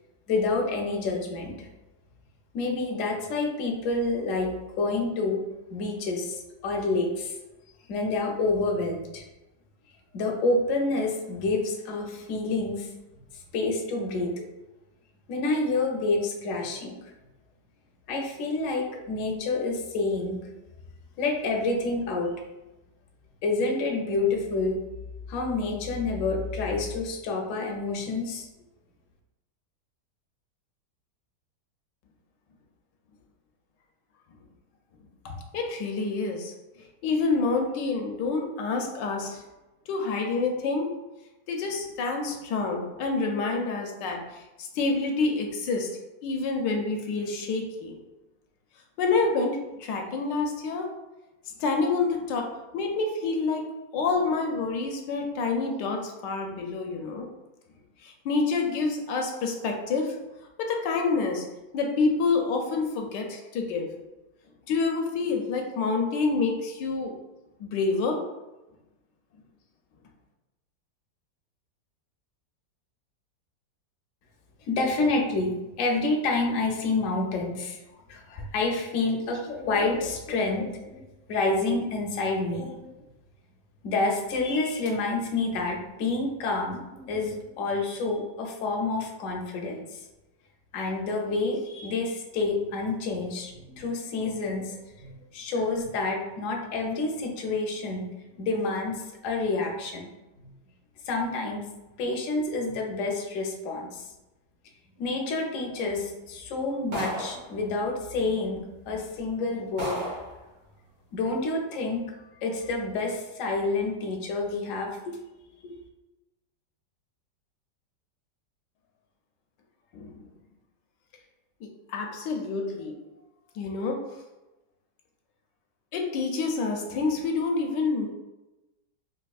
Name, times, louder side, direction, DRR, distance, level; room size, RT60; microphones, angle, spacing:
voice 1, 0.3-1.7 2.5-5.4 5.7-7.4 7.9-9.2 10.1-12.9 13.5-14.3 15.3-16.9 18.1-20.4 21.2-22.3 23.4-24.8 25.3-28.5 74.7-77.8 78.1-81.0 81.3-82.9 83.8-90.0 90.7-98.1 98.4-100.1 100.4-100.5 101.1-101.7 102.0-104.0 105.0-110.1 111.1-112.0 112.4-115.2 115.7-115.8, left 3 dB, 65° left, 0 dB, 0.8 m, -28 dB
voice 2, 35.2-36.5 37.0-39.4 39.9-40.9 41.5-44.2 44.6-45.9 46.2-48.0 49.0-50.9 51.6-52.5 52.7-53.7 53.9-57.3 58.0-60.2 60.6-61.4 61.7-63.9 64.7-67.1 67.6-68.2 119.9-120.2 121.6-123.0 123.6-124.0 125.9-128.1, left 4 dB, 80° left, 3 dB, 1.2 m, -27 dB
sound 1, 106.9-107.5 108.5-108.6 109.2-109.3 109.8-110.3, equal, 60° right, 1.6 m, -33 dB
4.2 x 2.8 x 2.3 m, 1.0 s
omnidirectional pair, 1.9 m